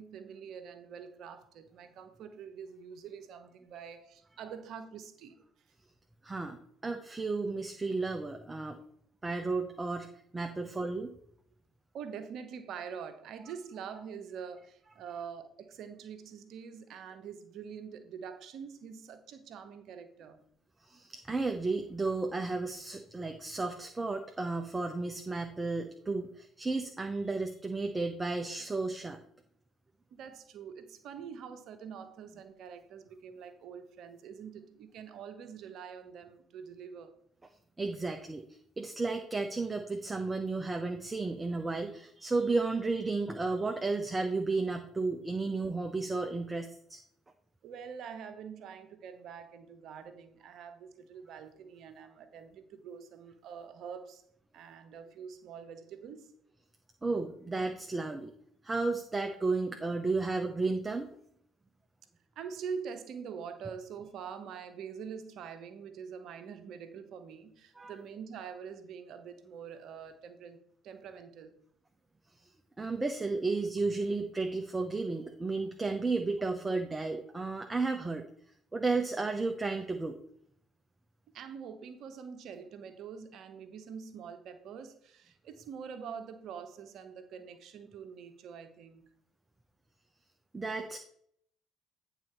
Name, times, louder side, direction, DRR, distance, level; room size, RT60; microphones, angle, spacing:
voice 1, 0.0-5.4 11.9-20.4 30.1-37.1 47.6-54.2 54.5-56.3 62.4-70.6 70.8-71.5 81.3-89.0, right 7 dB, 50° right, 9 dB, 0.9 m, -45 dB
voice 2, 6.2-8.8 9.2-11.1 20.9-29.2 37.8-38.4 38.8-47.0 57.0-58.3 58.6-61.1 67.8-67.9 72.8-78.2 78.7-80.2 90.5-91.0, right 3 dB, 20° right, 4 dB, 0.7 m, -33 dB
8.9 x 4.0 x 5.6 m, 0.67 s
figure-of-eight pair, 50°, 0 cm